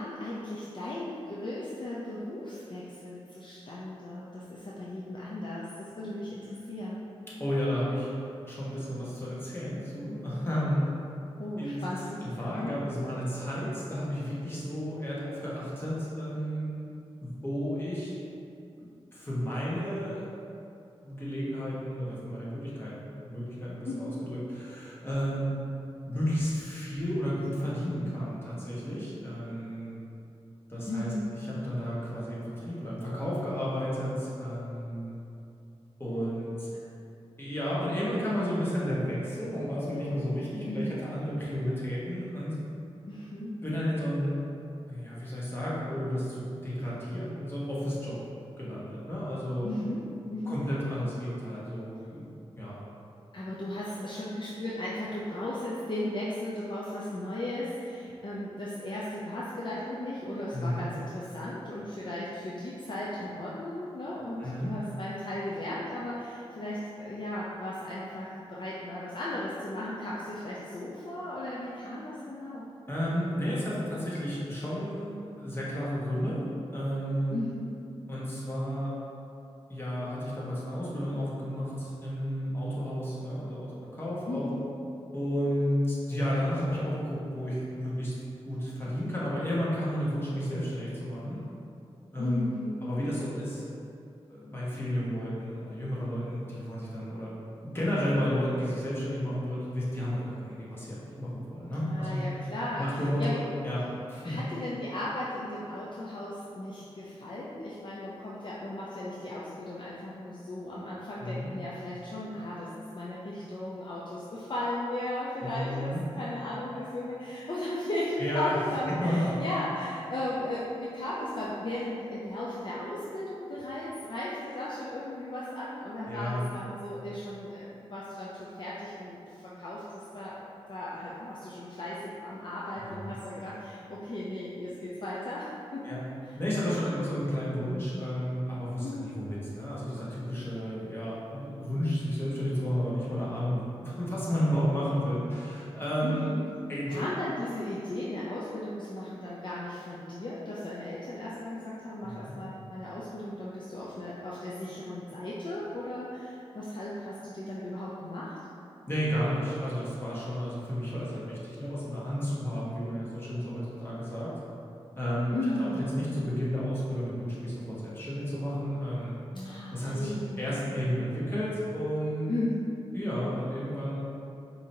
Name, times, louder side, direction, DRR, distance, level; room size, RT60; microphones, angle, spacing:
voice 1, 0.0-7.0 11.4-12.8 23.8-24.1 30.9-31.3 36.7-36.8 40.6-41.0 43.1-43.6 49.6-50.0 50.3-50.7 53.3-72.6 77.3-77.7 84.3-84.7 92.2-92.8 101.8-103.4 104.2-130.4 130.7-136.0 136.2-136.4 138.8-139.1 146.0-146.4 146.9-158.4 165.3-165.9 169.3-170.6 172.3-172.7, left 1 dB, 45° left, -7 dB, 0.5 m, -36 dB
voice 2, 7.4-8.1 8.5-10.9 11.6-11.8 12.2-16.7 17.2-18.1 18.8-20.3 21.0-25.5 26.1-30.0 30.7-31.1 31.4-35.2 36.0-36.7 37.4-42.6 43.6-44.3 44.9-48.2 48.6-49.7 50.4-52.3 52.6-52.8 60.5-60.8 64.4-64.7 72.9-76.4 76.7-77.4 78.1-78.9 79.7-84.5 85.1-88.1 88.5-91.4 92.1-92.5 92.8-93.6 94.3-97.4 97.6-102.2 102.8-104.4 111.2-111.5 115.4-116.0 118.2-118.6 118.9-119.4 126.1-126.5 132.8-133.1 135.8-136.0 136.4-146.3 146.7-147.0 152.0-152.3 158.9-164.4 165.0-165.3 165.6-169.1 169.7-170.1 170.4-172.3 172.9-174.0, equal, 20° left, -8 dB, 1.2 m, -32 dB
4.9 x 2.8 x 2.8 m, 2.6 s
cardioid pair, 65°, 11 cm